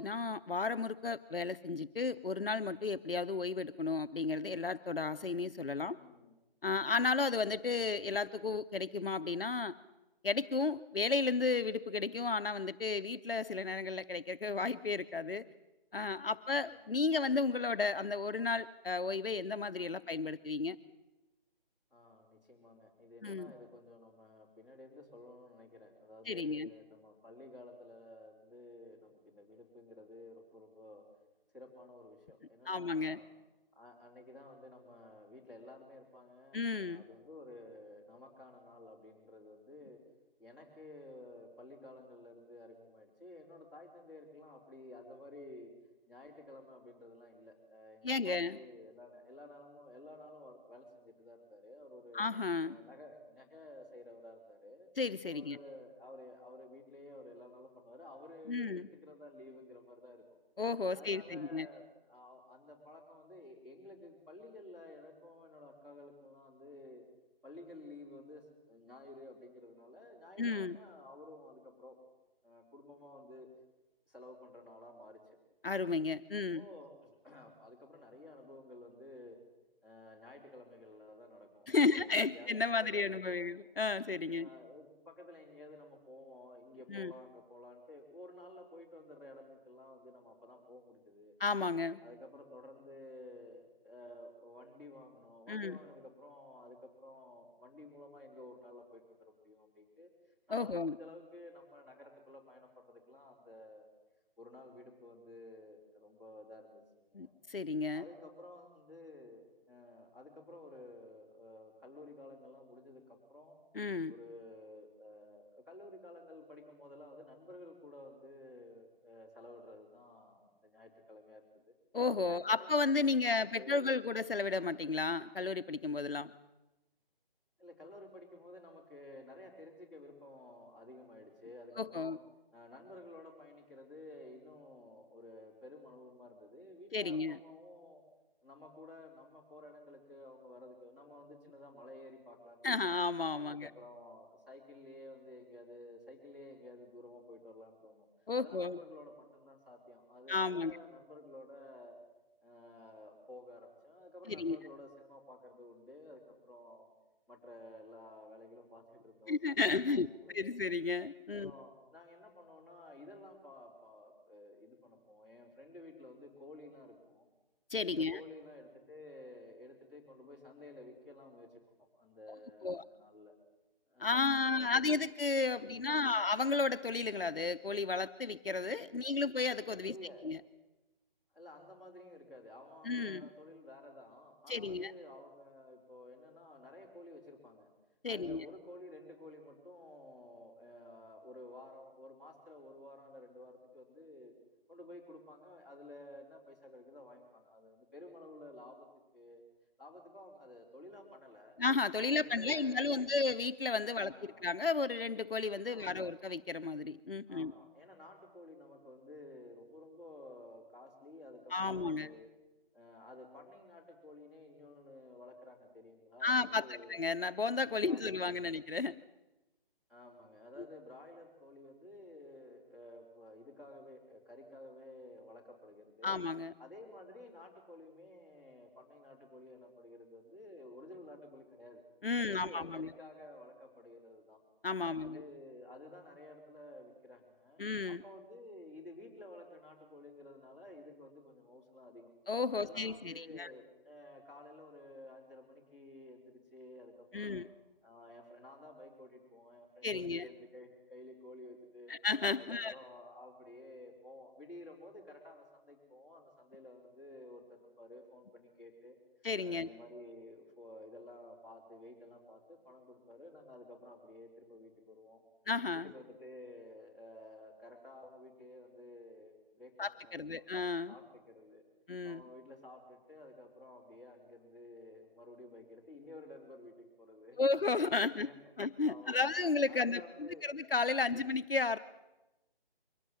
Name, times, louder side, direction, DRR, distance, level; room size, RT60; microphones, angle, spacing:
voice 1, 0.0-6.0 6.6-9.7 10.2-15.4 15.9-20.8 23.2-23.5 26.3-26.7 32.7-33.2 36.5-37.0 48.0-48.6 52.1-52.8 55.0-55.6 58.5-58.9 60.6-61.7 70.4-70.8 75.6-76.7 81.7-84.5 86.9-87.1 91.4-92.0 95.5-95.8 100.5-101.0 107.1-108.0 113.7-114.1 121.9-126.3 131.8-132.2 136.9-137.4 142.6-143.7 148.3-148.8 150.3-150.7 154.3-154.6 159.3-160.1 160.3-161.5 167.7-168.2 172.6-172.8 174.0-179.9 180.2-180.4 182.8-183.3 184.5-184.9 188.0-188.4 201.6-207.5 211.5-212.1 216.2-216.6 216.9-218.9 226.0-226.5 232.0-232.9 234.6-235.2 237.6-238.0 242.3-243.5 247.1-247.5 249.8-250.3 251.9-252.7 259.2-259.7 265.5-265.9 269.8-270.9 271.9-272.2 277.4-278.3 278.6-281.8, left 4 dB, 70° left, 12 dB, 0.8 m, -33 dB
voice 2, 6.0-6.4 16.4-16.8 20.0-20.3 21.9-31.0 31.5-33.3 33.7-40.0 40.4-45.7 46.1-52.2 52.6-54.9 55.3-60.2 60.9-67.0 67.4-72.0 72.4-73.5 74.1-75.2 76.5-79.4 79.8-83.5 84.2-91.4 92.0-100.1 100.5-103.9 104.4-107.3 107.9-113.6 114.1-121.7 122.3-124.1 127.6-132.2 132.5-138.0 138.4-143.0 143.4-148.1 148.4-152.0 152.4-156.9 157.3-160.8 161.3-167.3 167.9-171.5 172.0-173.3 173.9-174.9 175.6-176.2 178.9-179.3 179.9-180.2 181.3-187.7 188.1-194.4 194.7-199.4 199.8-201.6 202.0-203.0 203.9-204.5 205.7-206.1 207.3-212.3 212.7-217.0 217.9-218.7 219.9-226.2 226.6-231.8 232.2-234.4 234.8-242.1 242.5-247.5 247.8-251.9 252.3-259.0 259.4-265.2 265.7-269.7 270.0-270.5 270.9-271.6 272.0-277.4 278.0-278.5 278.8-280.5 280.9-281.2, left 1 dB, ahead, -6 dB, 3.9 m, -53 dB
23.5 x 17.5 x 7.7 m, 1.0 s
figure-of-eight pair, 155°, 30 cm